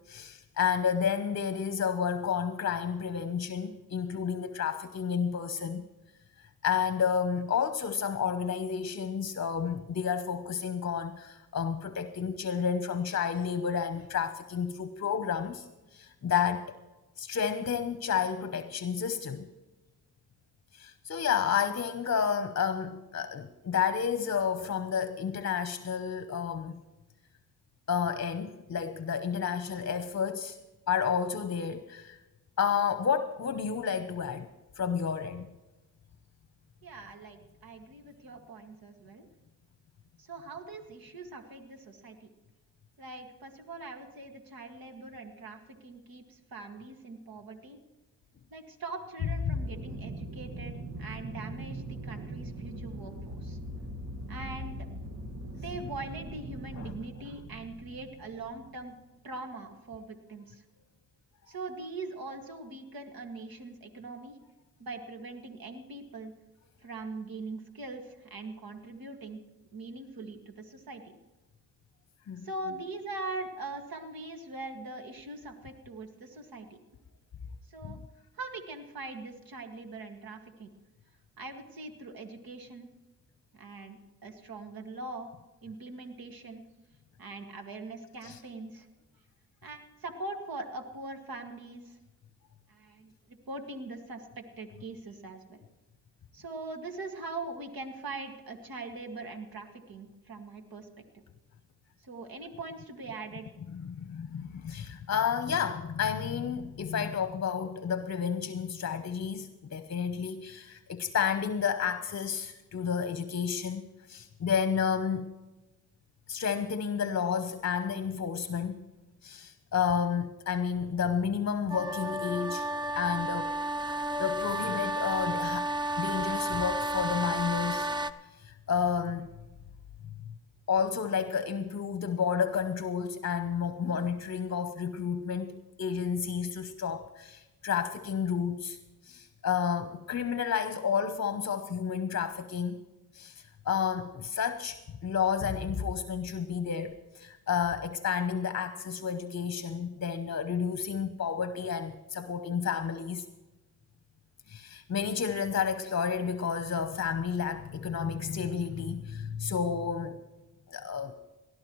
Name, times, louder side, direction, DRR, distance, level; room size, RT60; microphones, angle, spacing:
voice 1, 0.1-5.8 6.4-15.7 15.9-16.7 17.2-19.5 20.7-26.8 27.9-30.6 30.9-32.2 32.6-34.5 34.8-35.5 49.5-49.6 56.8-56.9 72.3-72.5 77.8-78.0 88.2-88.4 103.7-115.3 116.3-118.8 119.2-122.7 122.9-123.6 123.8-125.7 126.0-127.9 128.4-129.3 130.7-138.8 139.0-142.8 143.1-153.3 154.5-160.2 160.7-161.1, left 7 dB, 45° left, 10 dB, 0.9 m, -31 dB
voice 2, 36.8-39.3 40.2-42.3 43.0-47.8 48.5-53.6 54.3-54.8 55.5-58.9 59.2-60.6 61.5-64.4 64.8-66.3 66.8-69.4 69.7-71.0 72.4-76.7 77.7-78.0 78.3-80.7 81.4-82.9 83.5-85.3 85.6-86.6 87.2-88.9 89.6-92.0 92.7-95.6 96.3-100.9 102.0-103.5, right 3 dB, 65° right, 6 dB, 2.2 m, -42 dB
Aircraft, 49.5-59.0, right 1 dB, 45° right, 1.8 m, -41 dB
sound 1, 121.7-128.1, right 1 dB, 10° right, 0.7 m, -32 dB
19.5 x 12.5 x 3.1 m, 1.1 s
supercardioid pair, 55°, 38 cm